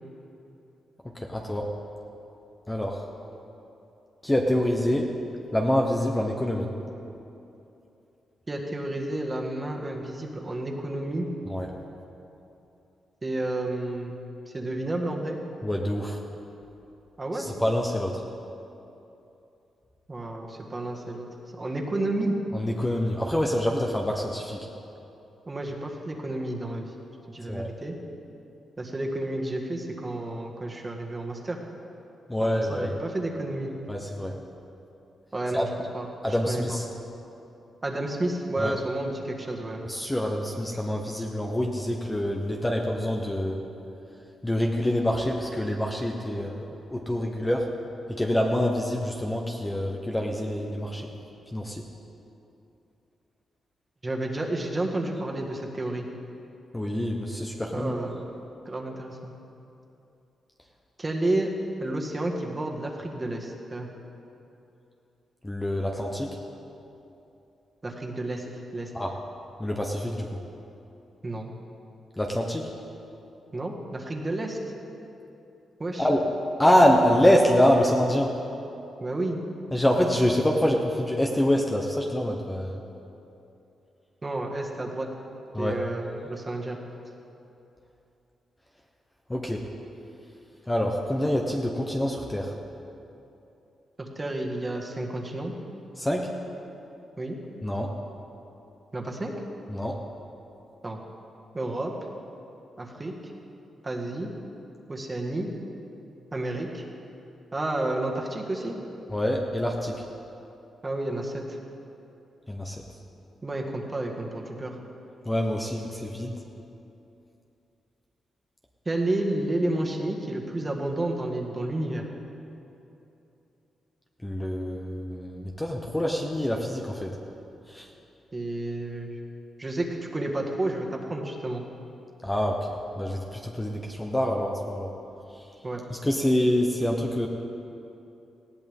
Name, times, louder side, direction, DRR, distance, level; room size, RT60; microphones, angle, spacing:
voice 1, 1.1-1.7 2.7-3.0 4.2-5.1 5.5-6.7 11.5-11.7 15.6-16.2 17.3-18.2 22.5-24.7 27.5-27.7 32.3-32.9 33.9-34.4 35.5-35.7 36.2-36.9 38.6-38.7 39.9-43.6 44.4-47.7 48.1-51.1 51.5-51.8 56.7-58.0 65.4-66.4 69.0-69.1 69.6-70.4 72.2-72.7 76.0-76.2 76.6-78.3 79.7-82.8 85.5-85.8 89.3-89.7 90.7-92.5 96.0-96.3 97.6-97.9 99.7-100.0 109.1-110.0 112.5-112.8 115.3-116.4 124.2-127.2 127.7-127.9 132.2-132.7 133.0-134.9 135.9-137.3, equal, 10° left, 1 dB, 1.0 m, -26 dB
voice 2, 8.5-11.3 13.2-14.2 14.5-15.4 17.2-17.5 20.1-21.3 21.6-22.4 25.5-26.9 27.3-28.0 28.8-31.6 32.4-33.7 35.3-36.6 37.8-39.9 54.0-56.1 57.7-58.2 58.7-59.3 61.0-61.5 61.8-63.9 67.8-68.4 68.7-68.9 71.2-71.5 73.5-74.6 75.8-76.1 79.0-79.4 84.2-85.1 85.6-86.8 94.0-95.5 97.2-97.4 98.9-99.3 100.8-101.0 101.5-101.9 102.8-103.1 103.8-104.3 104.9-105.5 106.3-106.8 107.5-108.8 110.8-111.6 113.4-114.8 118.9-122.1 128.3-129.2 129.6-131.6 135.6-135.8, right 1 dB, 20° right, 1 dB, 1.7 m, -31 dB
19.0 x 16.0 x 3.7 m, 2.9 s
cardioid pair, 120°, 0 cm